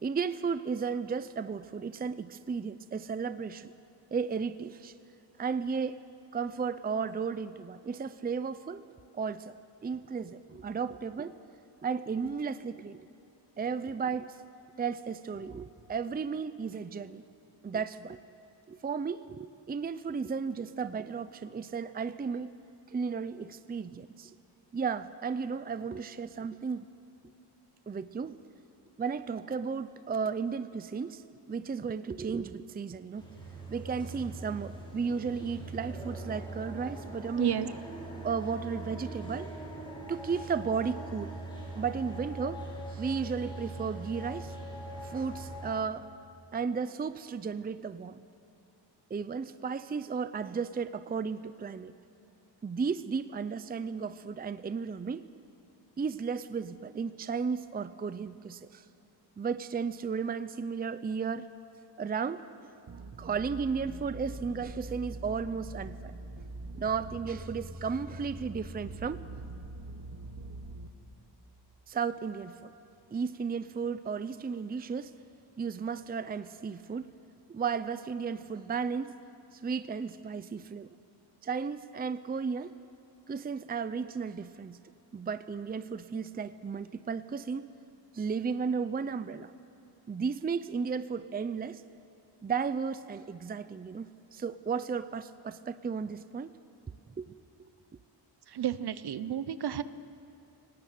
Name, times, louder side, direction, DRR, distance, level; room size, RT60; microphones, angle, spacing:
voice 1, 0.0-3.7 4.1-4.9 5.4-6.0 6.3-8.8 9.1-9.5 9.8-11.4 11.8-13.1 13.6-14.4 14.8-17.2 17.6-18.2 18.7-22.5 22.9-24.3 24.7-26.9 27.9-28.4 29.0-31.2 31.5-33.3 33.7-37.5 38.2-39.5 40.1-41.3 41.8-42.6 42.9-44.6 45.0-46.1 46.5-48.2 49.1-51.9 52.6-55.3 56.0-58.8 59.4-61.5 62.0-62.7 63.2-66.0 66.8-69.3 71.9-72.7 73.1-75.1 75.6-77.1 77.5-79.1 79.5-80.9 81.4-82.8 83.3-84.8 85.1-87.7 88.1-89.5 90.1-91.8 92.4-96.5 97.2-97.3, right 5 dB, 20° right, 13 dB, 0.6 m, -34 dB
Backyard mosque call to prayer street and seagull, 33.2-45.7, right 2 dB, 10° left, 6.4 m, -42 dB
voice 2, 37.4-37.7 98.5-99.8, right 10 dB, 65° right, 14 dB, 0.9 m, -31 dB
sound 1, 62.9-70.9, right 2 dB, 40° right, 1.8 m, -43 dB
29.5 x 18.5 x 9.4 m, 2.5 s
wide cardioid pair, 155°, 43 cm